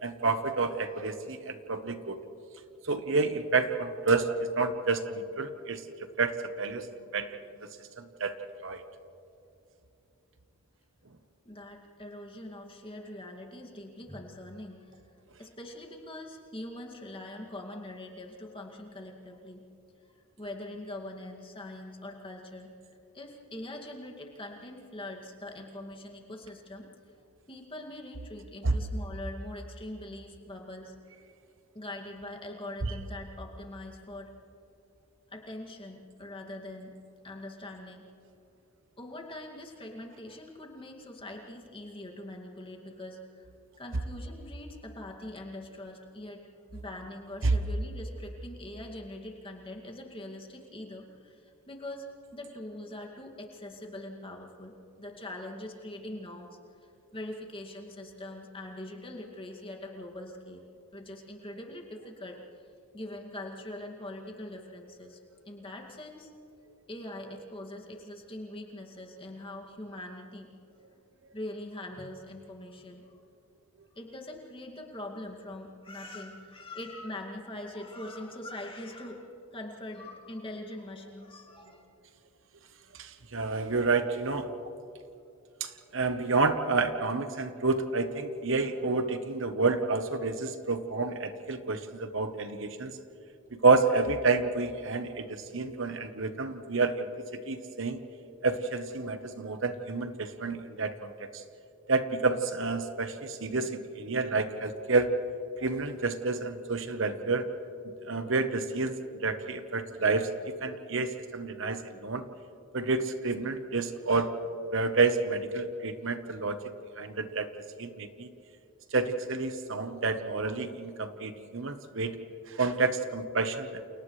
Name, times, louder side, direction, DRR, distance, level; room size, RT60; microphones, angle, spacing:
voice 1, 0.0-2.2 2.8-5.8 6.2-6.9 7.1-7.4 8.0-8.4 8.6-8.8 28.6-28.7 47.4-47.5 83.0-84.5 85.6-93.0 93.5-96.9 97.3-98.0 98.4-101.4 101.9-105.1 105.6-107.5 108.0-112.2 112.7-114.3 114.7-116.6 117.0-117.5 117.8-118.3 118.9-122.2 122.5-123.8, right 3 dB, 60° right, 8 dB, 1.1 m, -29 dB
voice 2, 11.4-15.0 15.4-19.6 20.4-22.7 23.1-26.9 27.5-30.9 31.7-34.3 35.3-36.9 37.2-38.1 39.0-43.5 43.8-46.4 46.7-56.6 57.1-60.6 60.9-62.4 62.9-65.2 65.5-66.3 66.9-70.5 71.3-73.1 73.9-81.8, left 1 dB, 25° left, 0 dB, 2.3 m, -43 dB
29.5 x 29.0 x 3.3 m, 2.7 s
head